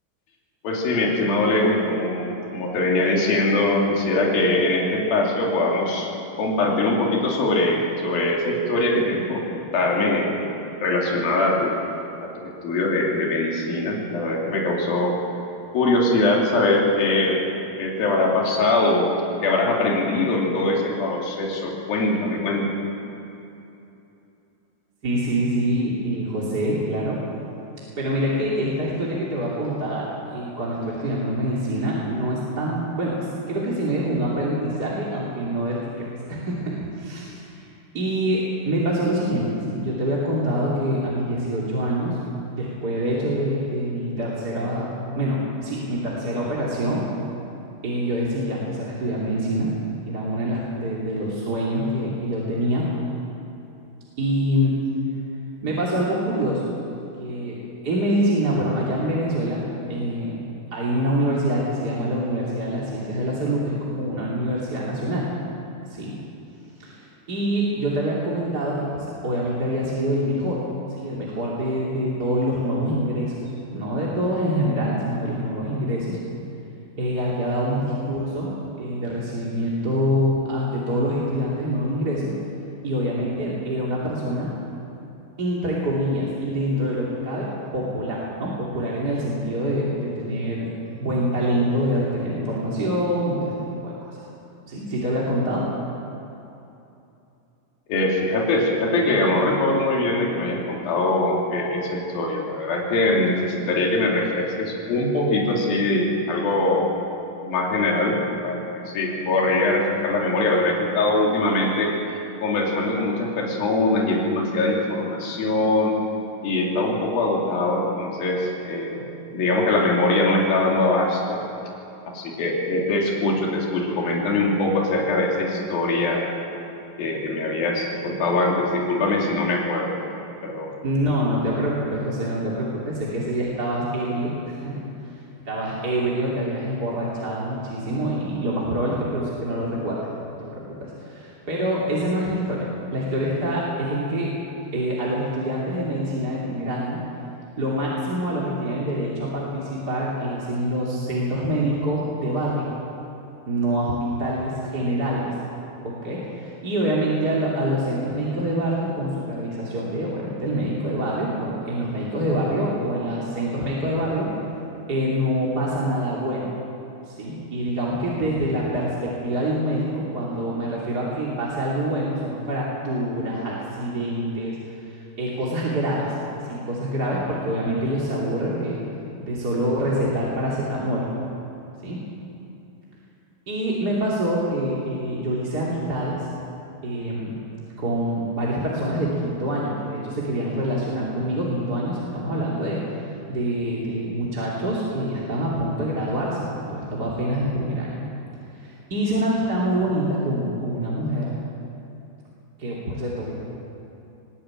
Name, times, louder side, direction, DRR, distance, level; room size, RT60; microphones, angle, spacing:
voice 1, 0.6-6.1 6.4-10.5 10.8-11.8 12.2-15.2 15.7-17.5 17.8-22.7 97.9-106.9 107.4-108.2 108.4-111.9 112.4-116.0 116.4-119.0 119.3-121.4 122.1-126.2 127.0-130.0 130.4-130.7, left 2 dB, 60° left, -1 dB, 4.5 m, -22 dB
voice 2, 25.0-27.2 28.0-37.7 37.9-42.2 42.5-47.0 47.8-49.7 50.1-52.8 54.2-54.7 55.6-56.6 57.2-60.4 60.7-65.3 65.9-66.1 66.8-70.6 70.9-73.3 73.7-76.2 77.0-82.3 82.8-84.5 85.4-93.5 93.8-94.2 94.7-95.7 130.8-134.8 135.5-140.1 140.4-144.3 144.7-147.0 147.6-152.7 153.5-155.3 155.8-164.3 164.9-166.5 167.1-176.1 176.4-178.8 179.2-181.1 181.8-182.0 183.5-186.3 186.8-187.3 187.8-192.8 193.3-197.9 198.5-201.3 202.6-203.3, equal, 25° right, -6 dB, 2.7 m, -25 dB
20.5 x 18.0 x 8.9 m, 2.8 s
omnidirectional pair, 4.8 m